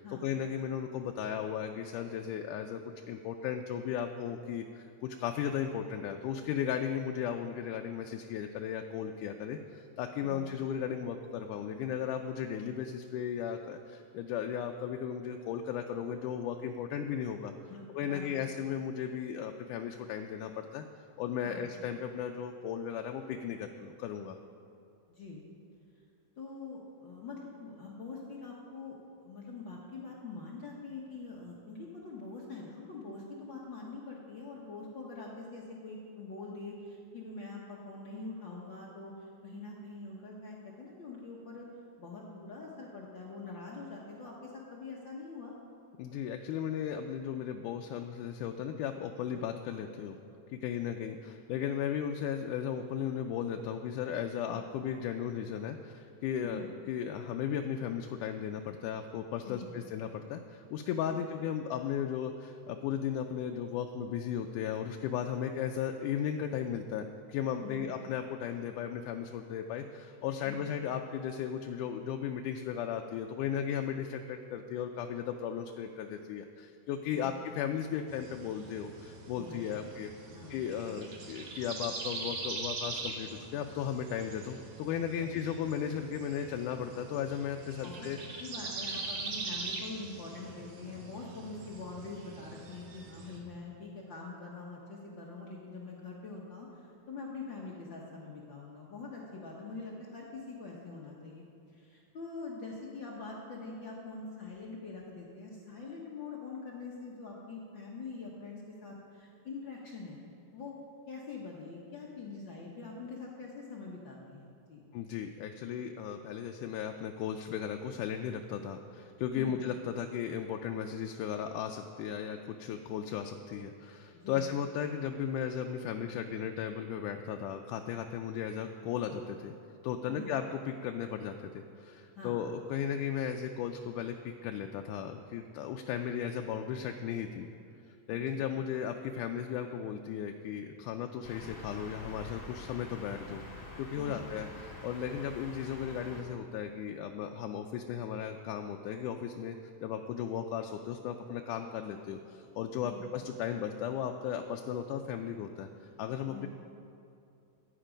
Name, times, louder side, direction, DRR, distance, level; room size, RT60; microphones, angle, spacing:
voice 1, 0.0-17.5 17.9-24.4 46.0-50.2 50.5-80.1 80.5-88.2 114.9-129.5 129.8-137.5 137.9-143.4 143.8-156.5, left 8 dB, 90° left, 4 dB, 2.1 m, -36 dB
voice 2, 17.6-18.4 21.4-21.7 25.1-25.4 26.4-41.7 42.0-45.5 54.5-54.6 56.4-56.7 59.4-59.8 61.1-61.3 67.6-67.9 70.4-70.7 77.1-77.4 79.4-80.0 80.3-81.3 85.1-85.4 87.8-88.1 88.4-101.4 101.7-110.2 110.5-110.8 111.1-114.8 119.3-119.6 124.1-124.5 130.1-130.3 132.1-132.4 138.3-138.4 144.0-144.2 152.8-153.1 156.3-156.5, left 3 dB, 55° left, -3 dB, 1.4 m, -44 dB
sound 1, 78.1-93.4, right 3 dB, 55° right, 2.0 m, -42 dB
sound 2, 141.2-146.2, left 2 dB, 30° left, 1.7 m, -46 dB
14.5 x 9.8 x 5.1 m, 2.6 s
omnidirectional pair, 3.5 m